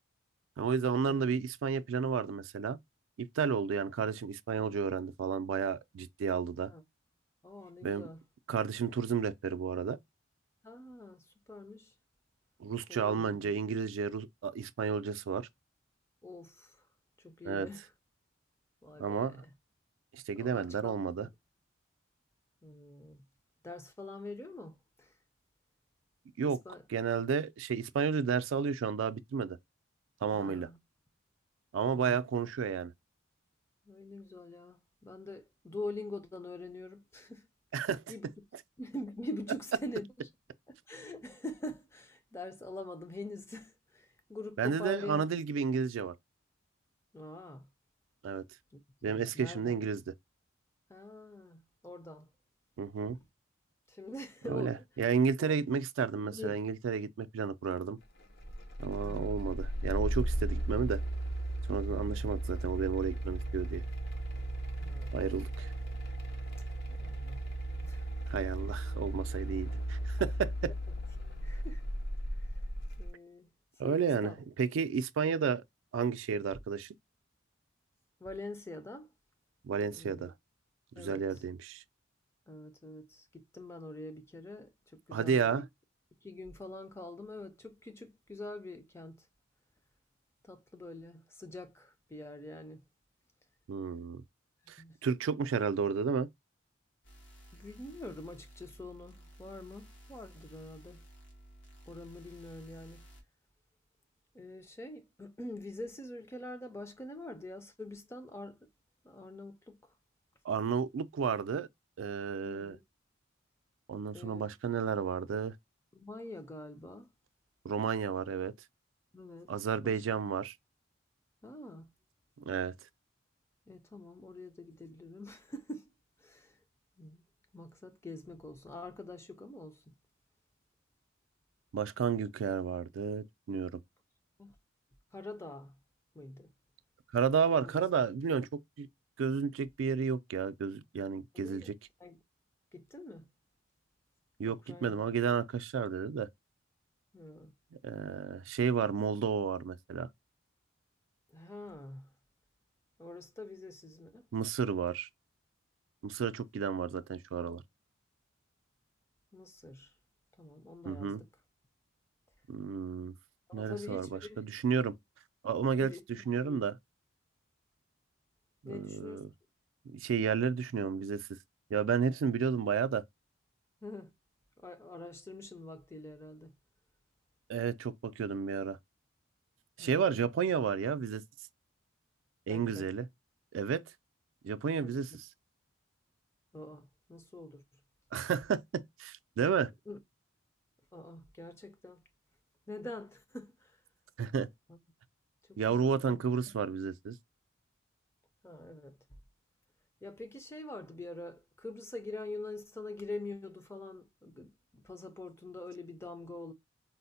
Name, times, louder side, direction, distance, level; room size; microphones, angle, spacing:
voice 1, 0.6-2.8 3.2-6.7 7.8-8.1 8.5-10.0 12.6-15.5 17.4-17.7 19.0-19.4 20.1-21.3 26.4-26.6 26.9-29.6 30.2-30.7 31.7-32.9 37.7-38.0 44.6-46.1 48.2-48.4 49.0-50.0 52.8-53.2 54.5-58.0 58.8-61.0 61.7-63.8 65.1-65.7 68.3-70.7 73.8-75.6 75.9-76.9 79.6-80.3 81.0-81.8 85.1-85.6 93.7-94.2 94.7-96.3 110.4-111.7 112.0-112.8 113.9-115.5 117.6-118.5 119.5-120.5 122.5-122.7 131.7-133.7 137.1-138.5 138.8-138.9 139.2-141.7 144.4-146.3 147.8-150.1 154.3-155.1 156.0-157.6 160.9-161.2 162.5-163.1 163.5-164.9 165.4-166.7 168.6-169.3 169.9-171.3 171.7-173.0 177.5-178.8 179.8-181.2 182.5-183.1 183.5-183.8 184.4-185.1 188.1-189.7 194.2-194.5 195.6-197.2, right 6 dB, 85° right, 0.3 m, -32 dB
voice 2, 7.4-8.2 10.6-11.9 12.9-13.5 16.2-16.8 17.2-17.9 18.8-19.5 20.4-21.1 22.6-23.2 23.6-25.1 26.4-26.8 30.3-30.8 31.9-32.2 33.9-37.5 38.1-38.4 38.8-40.3 40.7-45.3 47.1-47.7 48.7-48.8 49.1-49.8 50.9-52.3 53.9-54.8 55.4-55.6 56.2-56.6 56.9-57.0 59.0-59.3 61.9-62.2 64.8-65.3 66.9-67.4 67.8-68.0 70.0-70.1 71.4-71.8 73.0-73.5 73.8-74.3 78.2-79.1 79.9-80.3 81.0-81.2 82.5-85.6 86.2-89.2 90.4-92.8 94.8-95.0 97.5-101.0 101.9-103.0 104.3-108.7 109.0-109.8 112.4-112.8 114.1-114.5 115.9-117.1 119.1-119.5 119.8-120.0 121.4-121.9 123.7-125.9 126.2-126.6 127.0-127.2 127.5-129.9 134.4-134.5 135.1-135.8 136.1-136.5 137.6-137.8 141.3-141.7 142.0-142.2 142.7-143.3 144.4-144.9 147.1-147.5 151.3-152.1 153.0-154.2 159.3-159.9 160.4-161.3 163.5-164.4 165.8-166.7 168.6-169.2 172.0-172.1 173.8-174.1 174.6-176.5 179.8-180.3 182.5-182.9 184.8-185.0 186.5-187.6 189.9-190.0 190.9-192.0 192.7-193.7 194.7-194.8 195.5-196.2 196.5-196.6 198.4-199.0 200.0-206.5, left 2 dB, 15° left, 0.5 m, -45 dB
sound 1, 58.4-73.1, right 1 dB, 55° left, 0.6 m, -36 dB
sound 2, 97.0-103.2, right 1 dB, 75° left, 1.1 m, -55 dB
4.1 x 2.1 x 2.6 m
head